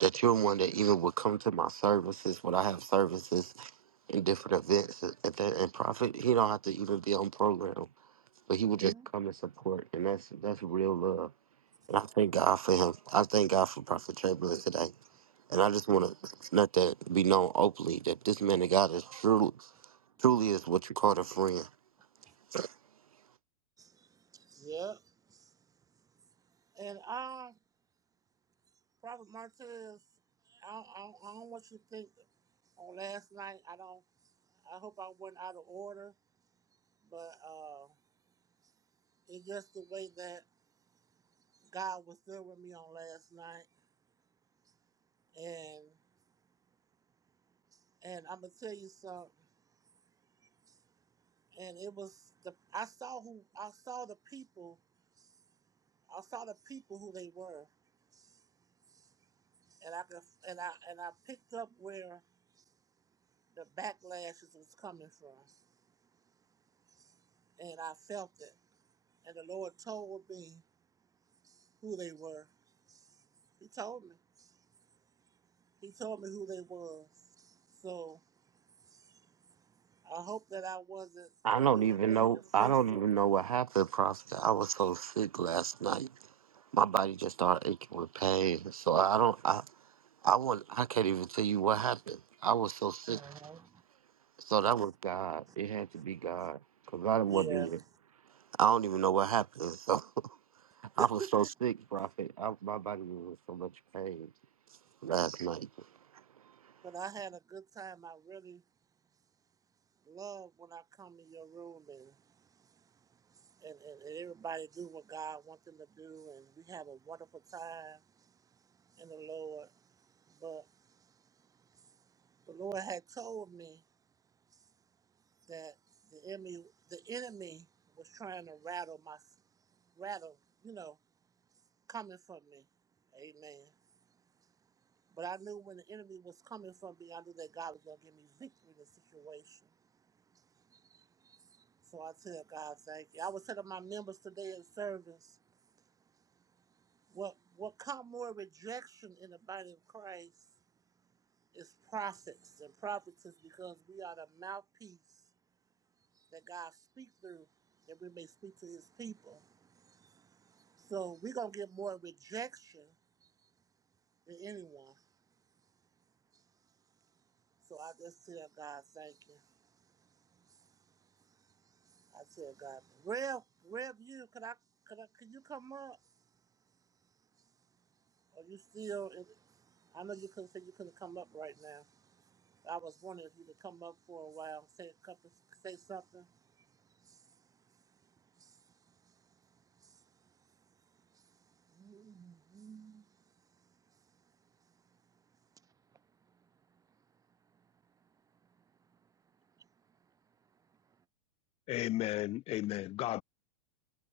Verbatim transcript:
that you're one that even would come to my services when I have services in different events. And, and, that- and Prophet, he don't have to even be on program, but he would just come and support. And that's that's real love. And I thank God for him. I thank God for Prophet Chamberlain today. And I just want to let that be known openly that this man of God is truly, truly is what you call a friend. Yeah. And I, Prophet Martez, I, I, I don't want you to think on last night. I don't. I hope I went out of order, but uh, it's just the way that God was there with me on last night, and and I'm gonna tell you something. And it was the I saw who I saw the people. I saw the people who they were, and I could, and I and I picked up where the backlashes was coming from, and I felt it. And the Lord told me who they were. He told me. He told me who they was. So I hope that I wasn't I don't even really know. I don't offensive. even know what happened, Prophet. I was so sick last night. My body just started aching with pain. So I don't. I. I want. I can't even tell you what happened. I was so sick. Uh-huh. So that was God. It had to be God. Cause I wasn't Yeah. even. I don't even know what happened. So I was so sick, Prophet. I, my body was in so much pain last night. But I had a good time. I really love when I come in your room and and, and, and everybody do what God wants them to do, and we have a wonderful time in the Lord. But the Lord had told me that the enemy, the enemy was trying to rattle my, rattle, you know, coming from me. Amen. But I knew when the enemy was coming from me, I knew that God was going to give me victory in the situation. So I tell God, thank you. I was telling my members today in service, what what come more rejection in the body of Christ is prophets and prophetess, because we are the mouthpiece that God speaks through, that we may speak to his people. So we're going to get more rejection than anyone. So I just tell God, thank you. I tell God, Rev, Rev, you, could I, could I, could you come up? Or you still, in, I know you couldn't say you couldn't come up right now. I was wondering if you could come up for a while, say a couple, say something. Amen. Amen. God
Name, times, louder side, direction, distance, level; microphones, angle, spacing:
voice 1, 0.0-3.7 4.1-7.9 8.5-11.3 11.9-14.9 15.5-19.7 20.2-21.7 22.5-22.7 81.4-86.1 86.7-89.7 90.2-93.4 94.4-96.6 96.9-97.7 98.6-100.1 101.0-104.3 105.0-105.7, right 9 dB, 90° right, 1.0 m, -30 dB
voice 2, 8.5-9.1 22.2-22.3 23.8-25.5 26.7-27.6 29.0-30.0 30.5-32.2 32.8-34.0 34.6-36.1 37.0-37.9 39.3-40.4 41.6-43.7 45.3-46.0 48.0-49.3 50.7-50.8 51.5-54.8 55.2-55.3 56.1-57.7 58.1-58.4 58.9-59.1 59.7-62.2 62.6-62.7 63.6-65.6 66.9-67.2 67.6-68.6 69.2-70.6 71.4-72.5 72.9-73.2 73.6-74.6 75.8-77.1 77.4-78.2 78.8-83.0 93.1-93.8 95.5-95.6 95.9-96.0 96.4-96.5 97.3-97.8 101.0-101.3 106.8-108.6 110.0-123.8 124.5-124.6 125.5-125.8 126.1-127.7 127.9-129.2 130.0-130.4 130.6-131.0 131.9-132.6 133.1-133.7 135.1-139.6 140.3-140.4 140.7-141.7 141.9-145.4 147.1-150.3 151.5-155.0 156.2-157.5 157.8-162.9 163.2-163.3 164.3-165.0 167.7-169.4 170.5-170.6 171.8-174.6 174.9-176.0 178.3-186.7 187.0-187.2 188.4-188.6 188.9-189.1 189.7-190.0 191.1-191.4 191.7-193.2 196.7-196.8 197.6-197.7 199.6-199.7, right 7 dB, 20° right, 3.0 m, -46 dB
voice 3, 201.7-203.2, left 16 dB, 35° left, 0.9 m, -34 dB
hypercardioid pair, 115°, 18 cm